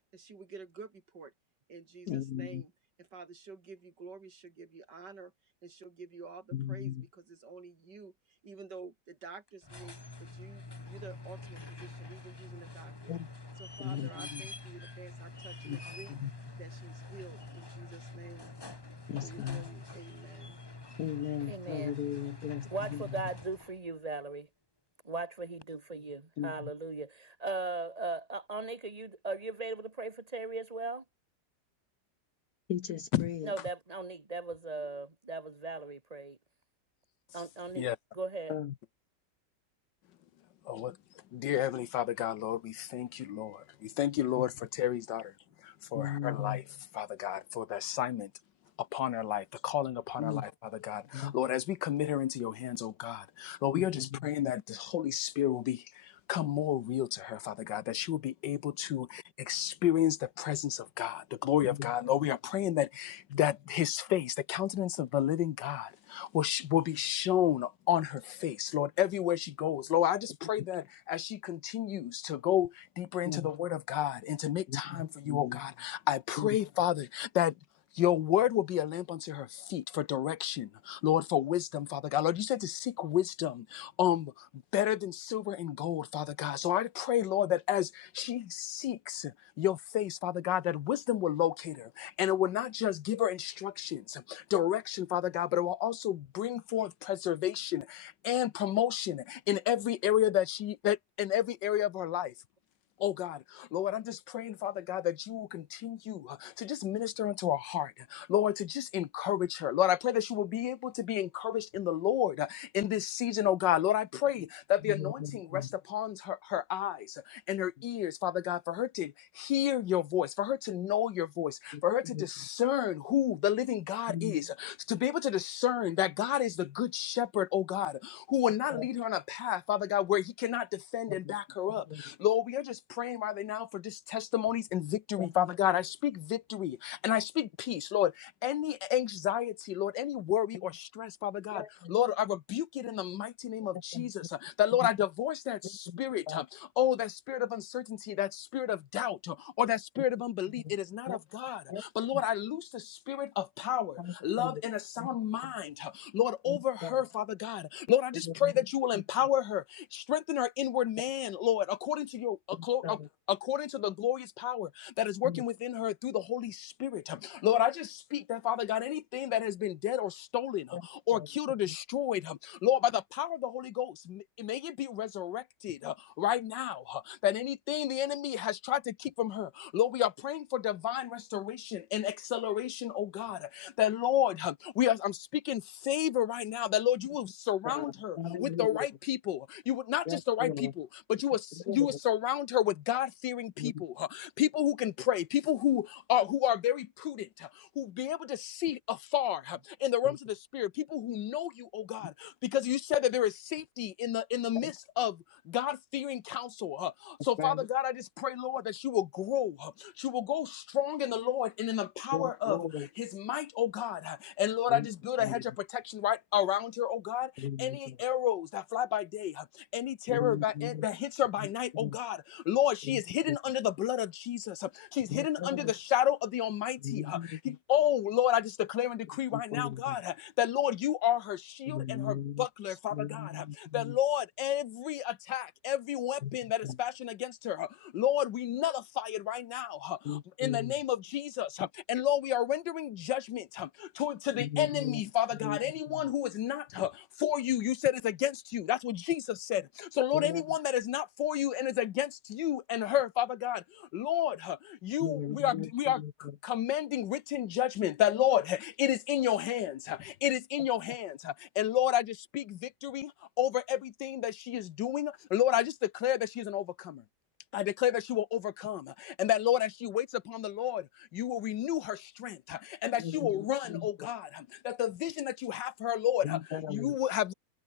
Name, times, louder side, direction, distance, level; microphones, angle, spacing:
voice 1, 0.1-1.3 1.7-2.7 3.0-13.1 13.6-16.2 16.6-18.5 19.2-20.6, right 4 dB, 75° right, 3.8 m, -50 dB
voice 2, 2.1-2.6 6.5-7.0 13.1-13.3 13.8-14.5 15.6-15.8 16.1-16.3 19.1-19.7 21.0-23.3 26.4-26.7 32.7-33.5 38.5-38.7 44.4-44.5 45.9-46.6 50.2-50.4 51.1-51.4 53.7-54.3 61.7-62.2 63.3-63.4 73.2-73.5 74.7-75.6 76.4-76.6 114.8-115.7 121.7-121.8 122.1-122.3 124.1-124.4 128.7-128.9 131.1-131.3 131.9-132.0 135.2-135.3 141.5-141.9 143.7-144.1 144.8-144.9 145.6-146.0 146.3-146.4 150.6-150.7 151.1-151.2 151.7-151.8 152.1-152.2 154.0-154.6 155.0-155.1 155.4-155.5 156.5-157.0 158.2-158.5 162.5-163.1 165.2-165.4 170.7-170.8 171.1-171.3 171.6-171.8 187.6-188.9 190.0-190.7 191.7-192.0 193.6-193.8 200.0-200.2 202.0-202.1 204.5-204.7 207.4-207.7 212.1-212.9 214.7-214.9 215.2-215.4 217.4-218.0 220.1-220.9 221.4-222.0 222.8-223.4 225.1-225.7 226.8-227.6 229.3-230.0 231.7-234.0 236.2-236.4 236.6-236.8 240.0-240.7 244.4-245.0 245.3-245.6 245.9-246.1 250.1-250.4 255.0-256.4 273.0-274.1 276.2-277.0, left 11 dB, 65° left, 1.3 m, -37 dB
sound 1, 9.5-23.9 25.6-25.7, left 3 dB, 15° left, 0.9 m, -46 dB
voice 3, 21.5-21.9 22.7-24.5 25.0-31.0 33.4-36.4 37.3-37.9 38.1-38.5, right 3 dB, 20° right, 1.7 m, -38 dB
voice 4, 40.6-41.0 41.3-45.3 45.6-46.6 46.9-48.3 48.8-50.5 50.8-77.5 77.9-102.3 103.0-146.4 146.8-163.0 163.3-170.8 171.1-205.1 205.5-212.6 213.0-217.3 217.6-240.0 240.4-256.0 256.4-263.1 263.4-267.0 267.5-276.4 276.7-277.3, left 12 dB, 90° left, 1.6 m, -31 dB
omnidirectional pair, 1.9 m